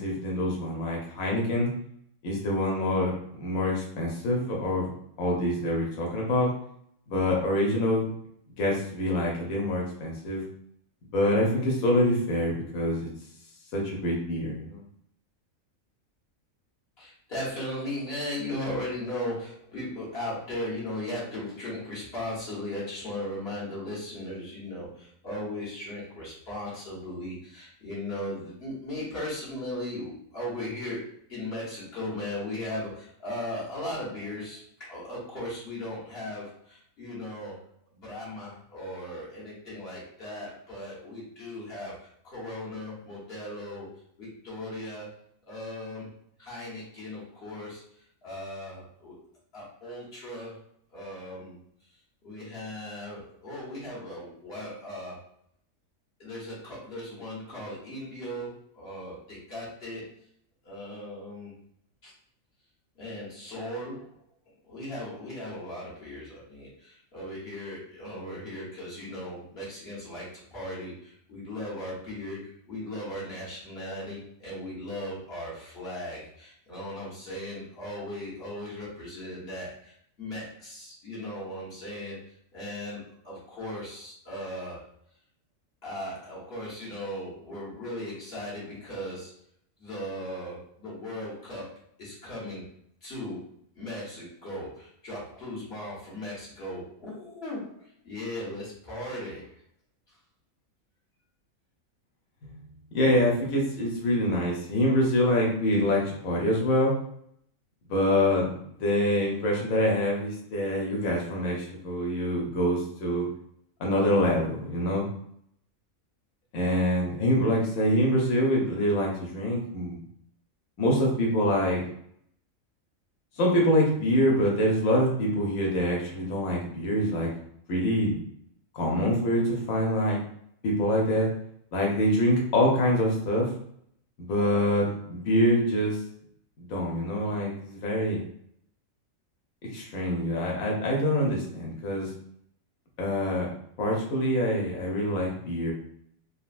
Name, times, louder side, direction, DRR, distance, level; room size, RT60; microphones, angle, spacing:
voice 1, 0.0-1.7 2.2-4.9 5.2-6.5 7.1-8.1 8.6-10.4 11.1-13.1 13.7-14.8 102.4-102.5 102.9-106.9 107.9-108.5 108.8-113.3 113.8-115.1 116.5-120.0 120.8-121.8 123.4-127.3 127.7-128.2 128.7-130.2 130.6-131.3 131.7-133.5 134.2-136.0 136.6-138.2 139.7-142.1 143.0-143.5 143.8-145.7, equal, 90° left, -1 dB, 1.2 m, -25 dB
voice 2, 17.0-31.0 31.3-34.6 34.9-37.6 37.9-43.9 44.2-46.1 46.4-47.8 48.2-49.2 49.5-50.6 50.9-51.6 52.2-55.2 56.2-60.0 60.6-61.5 62.0-62.1 63.0-64.1 64.6-82.2 82.5-84.8 85.8-89.3 89.8-92.6 93.0-93.4 93.8-99.5, left 1 dB, 50° left, -7 dB, 1.4 m, -37 dB
3.8 x 2.1 x 2.5 m, 0.67 s
omnidirectional pair, 1.4 m